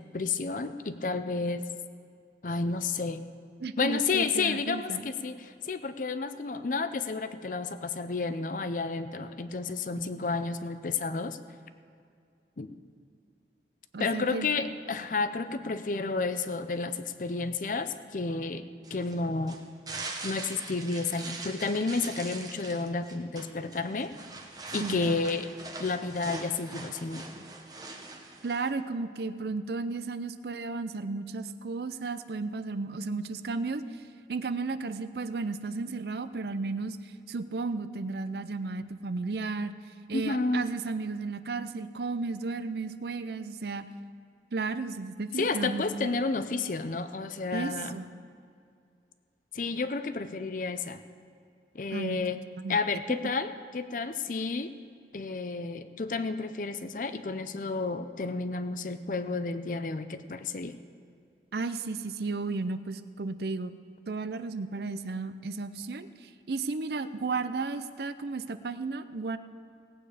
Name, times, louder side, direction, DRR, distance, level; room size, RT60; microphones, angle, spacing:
voice 1, 0.0-1.7 2.4-3.2 3.8-11.4 12.6-12.7 14.0-18.6 18.9-19.6 20.2-24.1 24.7-25.5 25.8-27.2 40.1-40.7 45.4-48.0 49.5-51.0 51.7-52.4 52.7-54.7 55.1-60.7, left 4 dB, 45° left, 11 dB, 0.5 m, -31 dB
voice 2, 3.6-5.1 10.0-10.1 13.9-14.5 24.8-25.0 28.4-33.8 34.3-37.0 37.3-39.7 40.1-43.9 44.5-46.2 47.5-48.1 51.9-52.2 52.6-52.8 53.1-53.2 61.5-63.7 64.1-69.4, right 3 dB, 65° right, 12 dB, 0.5 m, -34 dB
sound 1, 18.8-28.7, right 3 dB, 20° right, 0.9 m, -42 dB
17.5 x 8.5 x 5.0 m, 2.3 s
head